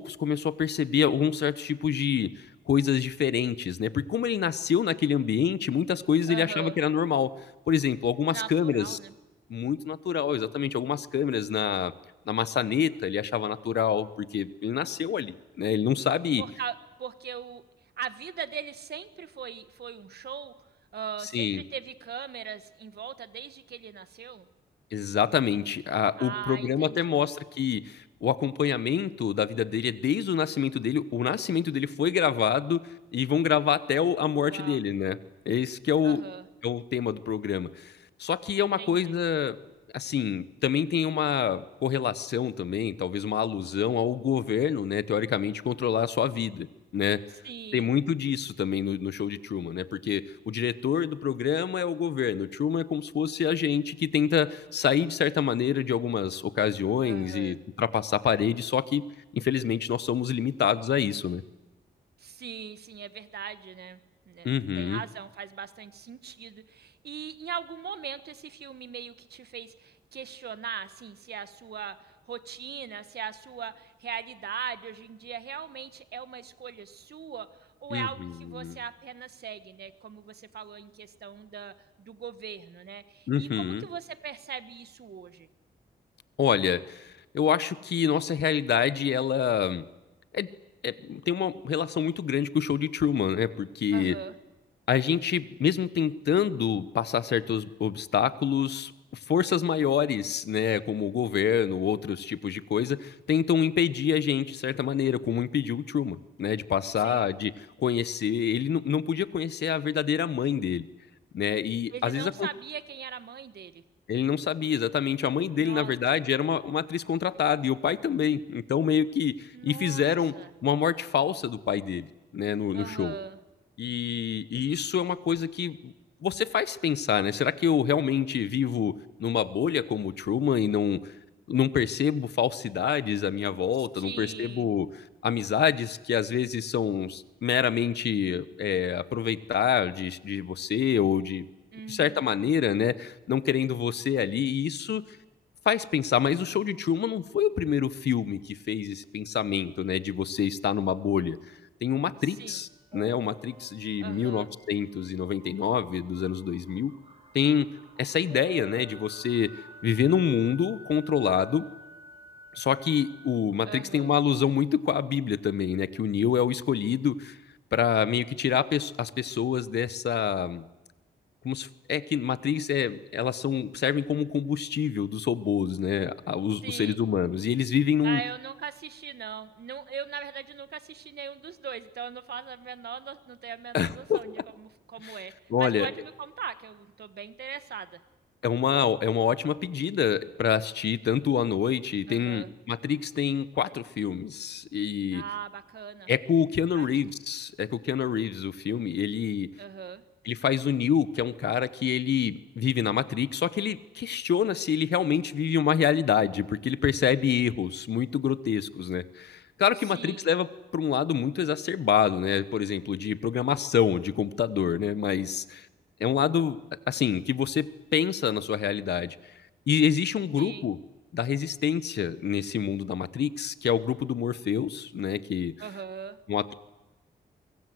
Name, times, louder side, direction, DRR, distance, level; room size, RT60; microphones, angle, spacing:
voice 1, 0.0-7.3 7.7-9.0 9.5-11.9 12.3-16.4 21.3-21.6 24.9-35.2 35.5-36.2 36.6-37.9 38.2-39.6 39.9-46.7 46.9-47.2 47.7-59.0 59.3-61.4 64.4-65.0 77.9-78.3 78.6-78.8 83.3-83.8 86.4-89.8 90.3-90.5 90.8-94.2 94.9-98.9 99.3-107.5 107.8-110.9 111.3-112.5 114.1-120.3 120.6-122.1 122.3-123.2 123.8-125.9 126.2-128.9 129.2-131.1 131.5-141.5 141.9-145.0 145.7-151.4 151.8-156.9 157.3-157.7 158.0-159.5 159.8-161.6 162.5-167.4 167.7-170.6 171.4-178.2 183.7-184.2 185.0-185.2 185.5-185.9 188.4-195.2 196.1-199.5 200.2-215.7 216.0-216.6 216.9-219.2 219.7-220.8 221.1-225.5 226.3-226.5, left 8 dB, 80° left, 17 dB, 1.0 m, -27 dB
voice 2, 6.3-6.8 8.3-9.1 16.4-17.6 18.0-20.5 20.9-24.5 26.2-27.2 34.3-34.8 36.0-36.5 38.6-39.2 47.4-47.9 57.0-57.6 62.2-64.0 64.3-64.5 64.7-77.5 77.8-81.7 82.0-85.5 93.9-94.3 107.0-107.3 111.9-113.8 115.6-115.9 119.5-120.1 120.3-120.5 122.7-123.4 133.8-134.7 141.7-142.4 152.4-152.6 154.0-154.5 163.6-164.1 176.6-177.0 178.0-184.3 184.6-188.0 192.1-192.5 195.1-196.1 196.7-196.9 199.6-200.0 209.9-210.3 220.4-220.7 225.6-226.2, right 7 dB, 70° right, 14 dB, 1.5 m, -39 dB
sound 1, 152.4-163.3, right 1 dB, 35° right, 4.9 m, -49 dB
23.5 x 23.5 x 7.8 m, 1.1 s
cardioid pair, 90°, 17 cm